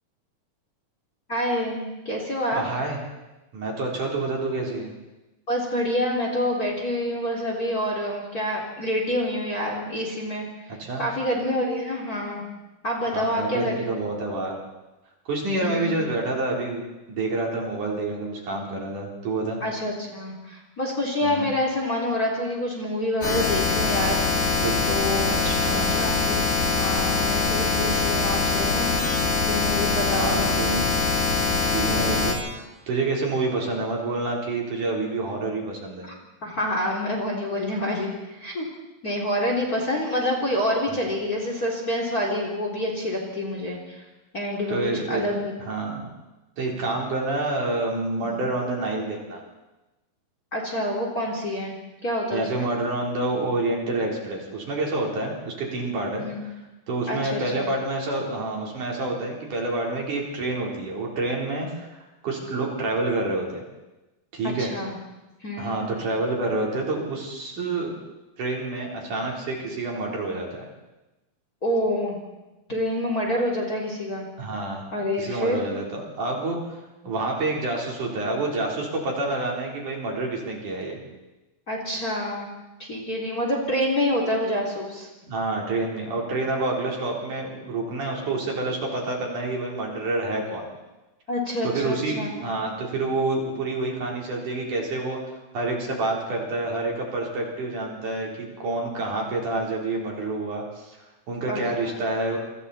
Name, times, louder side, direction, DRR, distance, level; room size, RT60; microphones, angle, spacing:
voice 1, 1.3-2.6 5.5-10.5 11.0-12.4 12.8-13.9 15.6-16.0 19.6-24.4 24.9-25.4 25.7-26.4 26.8-30.6 36.4-38.7 39.0-44.0 44.3-44.8 45.1-45.5 48.2-48.4 50.5-51.8 52.0-52.7 56.2-56.5 57.1-57.7 64.4-64.9 65.4-65.8 71.6-72.2 72.7-74.3 74.9-75.6 81.7-82.5 82.8-85.1 91.3-92.4 101.5-101.9, left 1 dB, 25° left, 0 dB, 3.3 m, -27 dB
voice 2, 2.5-3.0 3.5-4.9 10.8-11.1 13.1-14.5 15.3-16.8 17.1-19.6 21.2-21.5 24.6-24.8 25.3-26.0 30.2-30.8 31.7-36.1 40.9-41.0 44.7-45.3 45.6-46.1 46.6-49.4 52.3-56.5 56.9-63.6 64.3-64.7 65.6-68.0 68.4-70.6 74.4-74.8 75.2-81.0 85.3-90.6 91.6-95.2 95.5-101.0 101.3-102.4, right 2 dB, 55° right, -1 dB, 5.1 m, -28 dB
sound 1, 23.2-32.3, left 3 dB, 85° left, 6.0 m, -23 dB
28.5 x 25.5 x 4.2 m, 1.0 s
omnidirectional pair, 4.4 m